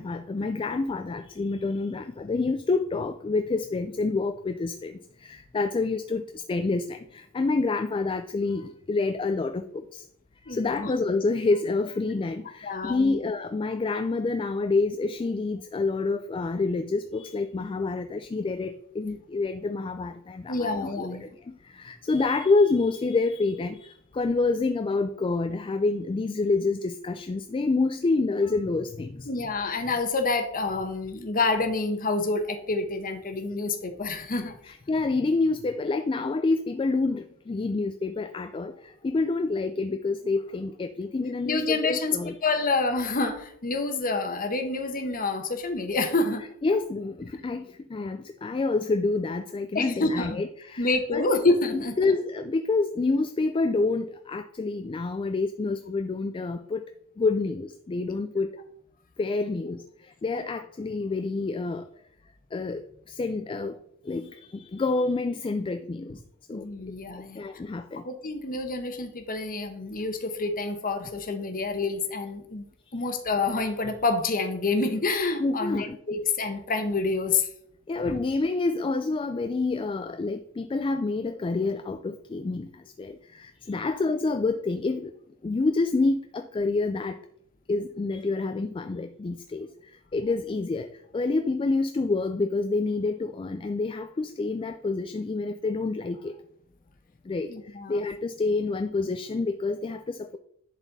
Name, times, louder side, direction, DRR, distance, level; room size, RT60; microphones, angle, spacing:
voice 1, 0.0-10.0 10.5-21.3 21.7-29.3 34.7-42.3 46.6-51.3 51.7-56.8 57.2-58.5 59.2-59.8 60.2-61.8 62.5-62.8 63.1-63.8 64.1-66.2 66.5-66.6 67.4-68.0 75.4-76.0 77.9-82.7 83.0-85.1 85.4-87.2 87.7-89.7 90.1-90.9 91.1-96.3 97.3-97.5 97.9-100.4, left 3 dB, 25° left, 8 dB, 0.3 m, -28 dB
voice 2, 10.5-10.9 12.6-13.2 20.5-21.2 29.3-34.5 41.4-42.2 42.4-46.4 49.7-50.4 50.8-52.0 60.3-60.5 66.5-67.6 68.0-72.6 72.9-77.5 78.1-78.2 97.4-98.0, left 3 dB, 40° left, 7 dB, 1.0 m, -28 dB
10.5 x 4.2 x 4.1 m, 0.69 s
head